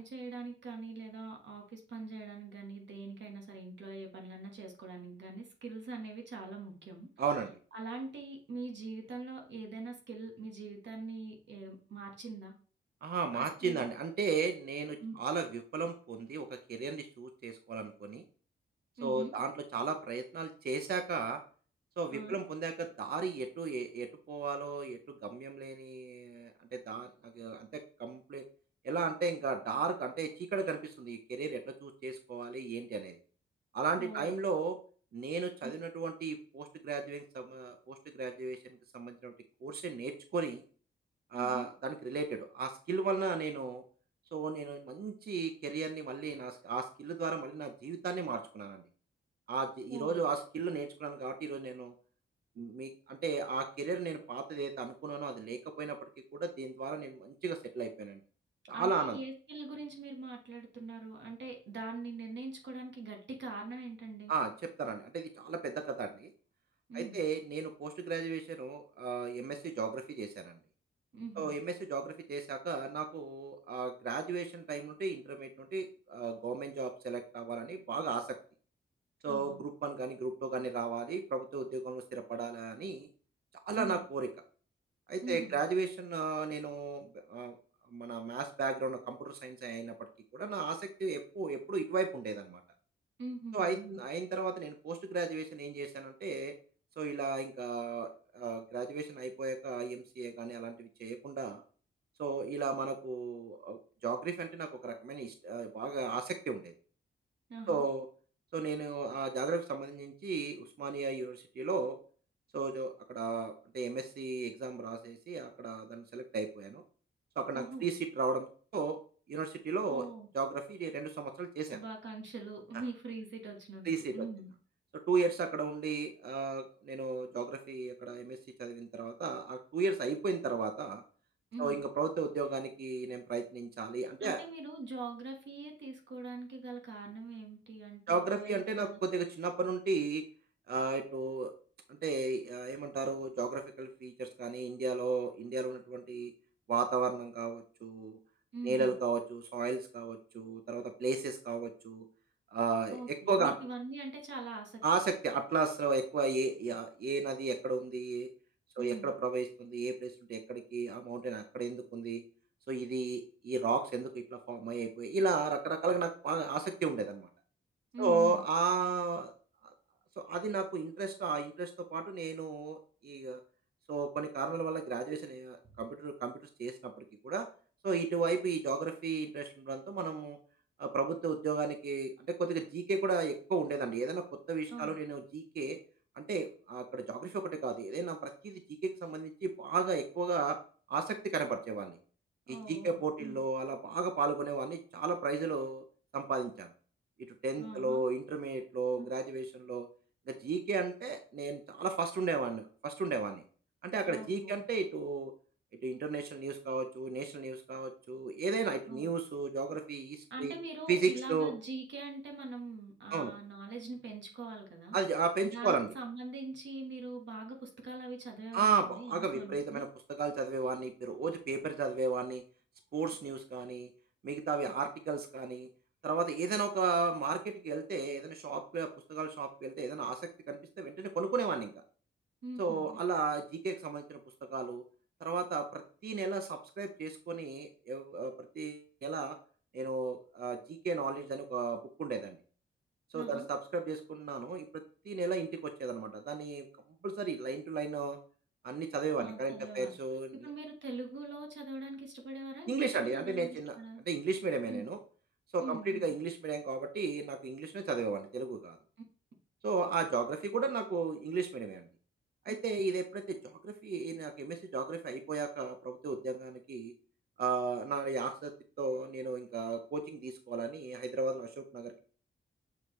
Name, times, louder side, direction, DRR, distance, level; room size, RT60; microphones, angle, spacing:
voice 1, 0.0-7.1 7.7-12.5 13.3-13.8 15.0-15.2 19.0-19.3 22.1-22.4 34.0-34.3 35.6-35.7 41.3-41.7 49.9-50.2 58.7-64.3 66.9-67.2 71.1-71.5 79.3-79.6 83.7-84.0 85.2-85.5 93.2-94.0 107.5-107.9 117.5-117.9 119.9-120.3 121.7-124.5 131.5-131.8 134.2-139.0 148.5-148.9 152.9-154.8 158.8-159.1 167.9-168.4 175.7-175.8 184.7-184.9 192.5-193.4 197.6-198.0 199.0-199.1 204.0-204.6 208.9-209.1 210.3-215.0 215.5-219.8 232.4-233.0 243.1-243.5 249.2-249.9 250.4-254.0 254.7-254.9 255.6-256.1 262.5-262.6, right 3 dB, 70° right, 3 dB, 1.4 m, -43 dB
voice 2, 7.2-7.5 13.0-18.2 19.0-21.4 22.0-28.4 28.8-33.2 33.7-34.8 35.1-38.6 38.9-39.3 39.6-40.6 41.3-43.8 44.3-48.8 49.5-51.9 52.6-56.0 56.3-58.2 58.7-59.2 64.3-64.5 64.8-66.3 66.9-70.5 71.4-78.4 79.2-83.1 83.7-84.3 85.1-87.6 87.9-90.1 90.3-92.6 93.5-96.5 97.0-101.6 102.2-106.7 107.7-108.1 108.5-112.0 112.5-116.8 117.4-118.5 118.7-119.0 119.3-120.1 120.3-121.8 123.8-124.3 125.1-131.0 131.6-134.4 138.1-140.2 140.7-141.5 141.9-146.3 146.7-148.2 148.6-152.0 152.5-153.5 154.8-158.3 158.8-162.2 162.7-167.3 168.0-169.3 169.6-169.7 170.2-173.4 173.9-176.3 176.6-177.5 177.8-180.4 180.8-185.8 186.2-190.6 190.9-192.0 192.5-195.8 196.1-196.7 197.4-199.9 200.3-203.4 203.8-205.3 205.8-210.5 210.9-211.5 213.1-213.3 214.9-215.9 218.5-222.4 222.9-223.9 224.2-225.7 226.0-230.2 230.5-231.7 232.6-234.8 235.2-239.4 239.7-242.4 243.1-244.6 245.1-246.7 247.0-248.2 248.6-250.5 252.7-253.8 254.1-255.0 255.5-258.8 259.6-261.9 262.5-266.9 267.4-268.5 268.8-272.0, right 4 dB, 55° right, 7 dB, 0.7 m, -35 dB
6.9 x 4.7 x 3.1 m, 0.40 s
wide cardioid pair, 160°, 19 cm